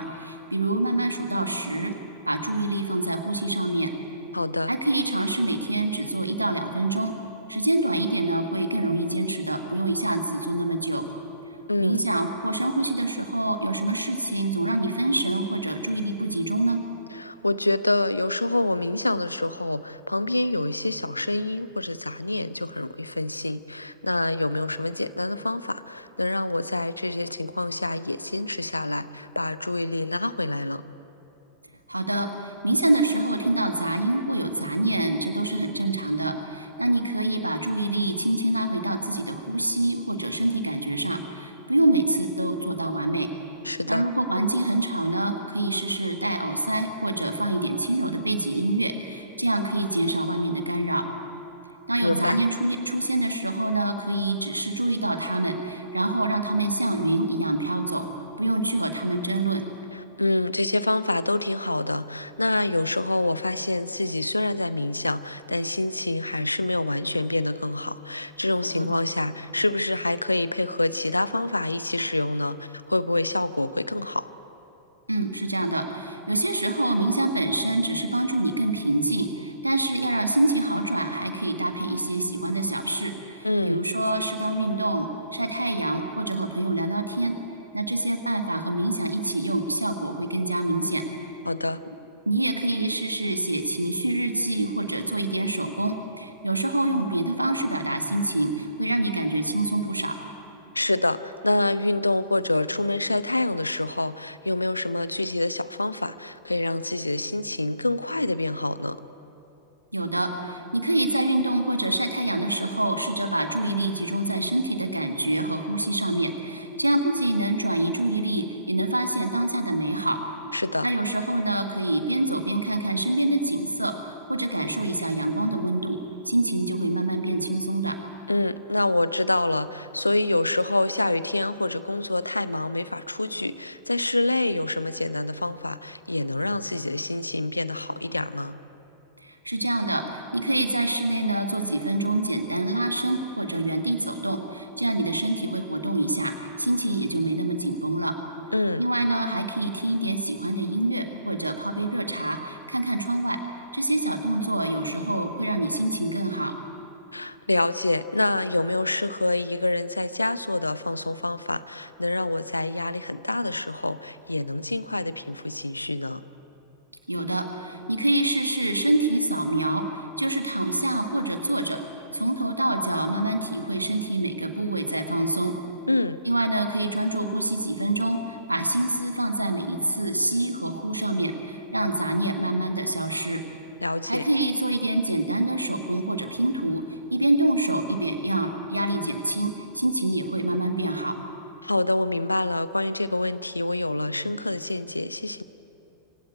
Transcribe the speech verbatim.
比如慢慢数到十，把注意力放在呼吸上面。好的。还可以尝试每天只做一到两分钟，时间短一点呢，会更容易坚持的，不用一下子做那么久。冥嗯。想或深呼吸的时候，有什么事情总让你分神或者注意力不集中吗？我觉得有时候我冥想的时候，旁边有一些小声音或者杂念，就很容易分心。那有没有什么简单的方法，能让我在这些情况下也坚持下来，把注意力拉回来呢？好的，冥想的时候听到杂音或有杂念，这都是很正常的。那你可以把注意力轻轻拉回到自己的呼吸或者身体感觉上，不用每次都做到完美。是的。而如果环境很吵呢，可以试试戴耳塞或者放点轻柔的背景音乐，这样可以减少外面的干扰。当有杂念出现出现的时候呢，可以只是注意到它们，然后让它们像云一样飘走，不用去和它们争论。嗯，这些方法都挺好的。那有时候我发现自己虽然在冥想，但心情还是没有完全变得很好。这种情况下，是不是还可以配合其他方法一起使用呢？会不会效果会更好？嗯，是这样的，有些时候冥想本身只是帮助你更平静，但是要让心情好转，还可以搭配一些喜欢的小事，比如嗯。说适当运动、晒太阳或者和朋友聊聊天。那这些办法和冥想一起用，效果会更加明显。好的。你也可以试试写情绪日记，或者做一点手工。有时候用别的方式表达心情，会让你感觉轻松不少。是的，那运动或者出门晒太阳的时候，有没有什么具体的小方法，可以让自己的心情更快的变好呢？有的，你可以在运动或者晒太阳的时候，试着把注意力集中在身体的感觉和呼吸上面，这样不仅能转移注意力，也能发现当下的美好。是的。那有时候呢，可以边走边看看身边的景色，或者感受一下阳光的温度，心情就会慢慢变轻松的。嗯，那我知道了。所以有时候下雨天或者工作太忙没法出去，在室内有什么简单的方法，也能让自己的心情变得好一点儿吗？是这样的，你可以在室内呢做几分钟简单的拉伸或者原地走动，这样你的身体会活动一下，心情也就没那么紧绷了。另嗯。外呢，还可以听一点喜欢的音乐，或者喝杯热茶，看看窗外，这些小动作有时候会让你心情更好。了解。那有没有适合一个人在家做的放松方法，能让我在压力很大的时候，也能尽快的平复情绪呢？有的，你可以试试身体扫描，就是躺下或者坐着，从头到脚慢慢体会身体每个部位在放松。另嗯。外呢，可以专注呼吸几分钟，把心思放在每一次吸和呼上面，让杂念慢慢的消失。了解。还可以做一点简单的手工或者拼图，一边用手一边让压力减轻，心情也会慢慢变好。好的，我明白了。关于这个问题，我有了深刻的见解，谢谢。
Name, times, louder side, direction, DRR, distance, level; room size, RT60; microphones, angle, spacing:
voice 1, 0.0-2.0 2.2-3.9 4.7-7.2 7.5-11.1 11.8-16.8 31.9-43.3 43.9-51.1 51.9-58.1 58.4-59.7 68.7-68.9 75.1-87.4 87.7-91.0 92.2-100.2 109.9-120.2 120.8-126.0 126.2-128.0 139.2-148.2 148.8-153.4 153.7-156.5 167.1-171.8 172.1-175.5 176.2-178.2 178.5-183.4 184.1-186.8 187.1-191.2, right 2 dB, 85° right, 7 dB, 1.7 m, -26 dB
voice 2, 4.3-4.8 11.7-12.0 17.1-30.8 43.6-44.0 52.0-52.4 59.9-74.2 83.4-83.8 91.5-91.8 100.7-109.0 120.5-120.9 128.3-138.5 148.5-148.8 157.1-166.2 175.9-176.2 183.8-184.3 191.6-195.4, left 2 dB, 85° left, 16 dB, 0.7 m, -26 dB
26.5 x 16.5 x 9.4 m, 2.9 s
figure-of-eight pair, 90°, 0 cm